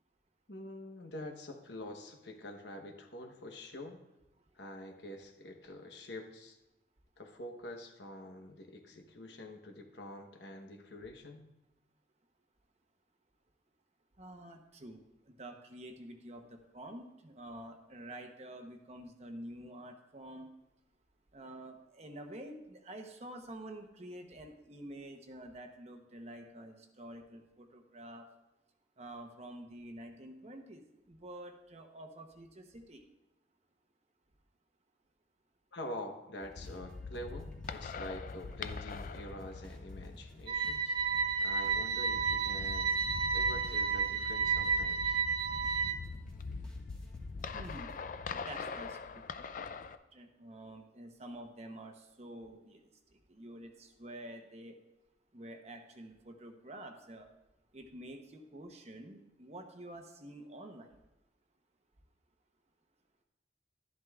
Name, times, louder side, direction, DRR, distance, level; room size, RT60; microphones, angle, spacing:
voice 1, 0.5-4.0 4.5-6.6 7.2-11.4 35.7-41.0 41.4-43.0 43.3-45.2, left 1 dB, 70° left, 4 dB, 1.1 m, -46 dB
voice 2, 14.2-20.5 21.3-28.3 29.0-33.0 47.5-47.9 48.3-49.2 49.6-49.8 50.1-54.8 55.3-57.3 57.7-61.0, right 1 dB, 35° right, 5 dB, 0.9 m, -48 dB
sound 1, 36.4-48.0, equal, 5° left, 1.1 m, -55 dB
sound 2, 36.6-50.0, left 4 dB, 45° left, 0.4 m, -44 dB
sound 3, 40.5-45.9, right 5 dB, 60° right, 1.5 m, -31 dB
12.0 x 11.0 x 2.4 m, 0.94 s
head